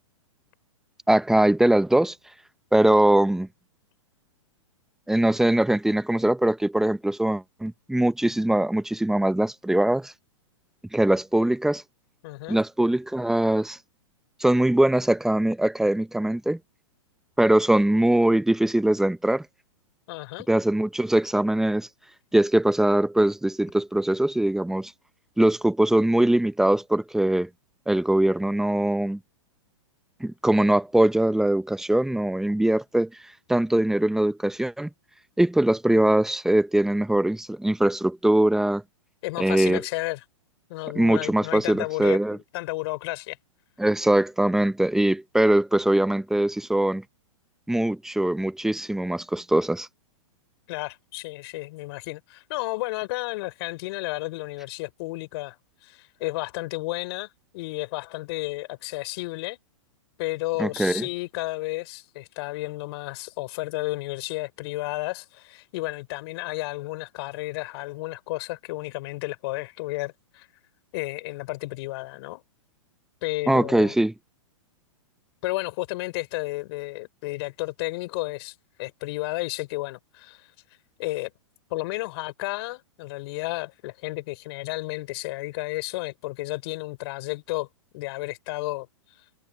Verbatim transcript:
Acá hay de las dos, pero mm, eh, no sé en Argentina cómo será, pero aquí, por ejemplo, son muchísima, muchísima más las privadas que las públicas. Ujú. Las públicas son muy buenas académi- académicamente, pero son muy difíciles de entrar. Ajá. Te hacen muchos exámenes, tienes que pasar pues distintos procesos y digamos, los cupos son muy limitados porque el gobierno no, como no apoya la educación, no invierte tanto dinero en la educación y pues las privadas eh, tienen mejor infra- infraestructura, Es más fácil eh, acceder. No, no mucho hay, más no hay fácil tanta, buro- acceder. tanta burocracia. Exactamente, y pero pues obviamente sí son mucho, muchísimo más costosas. Claro, sí, sí, me imagino. No, bueno, acá en Argentina la verdad que la universidad pública es bastante buena y es bastante accesible, pero Ok, sí cada vez está habiendo más oferta de universidades privadas y bueno, y también hay algunas carreras, algunas cosas que únicamente las podés estudiar eh, en la parte privada, ¿no? ok, Pero, sí, pero bueno, justamente esta de, de- de director técnico es, es privada y sé que, bueno, eh, por lo menos acá, en realidad, la gente que generalmente se dedica a eso es porque ya tiene un trayecto de haber estado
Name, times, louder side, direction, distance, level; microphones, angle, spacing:
voice 1, 1.1-2.2 2.7-3.5 5.1-10.1 10.9-11.8 12.5-13.8 14.4-16.6 17.4-19.4 20.5-21.9 22.3-24.9 25.4-27.5 27.9-29.2 30.2-33.1 33.5-34.9 35.4-38.8 39.4-39.8 40.9-42.4 43.8-47.0 47.7-49.9 60.6-61.1 73.5-74.1, right 1 dB, 5° right, 1.2 m, -22 dB
voice 2, 12.2-12.6 20.1-20.5 39.2-40.2 40.7-42.2 42.5-43.4 50.7-55.6 55.8-57.3 57.5-59.6 60.2-70.5 70.9-72.4 73.2-73.9 75.4-81.3 81.7-87.7 87.9-88.9, left 21 dB, 50° left, 5.0 m, -32 dB
hypercardioid pair, 115°, 17 cm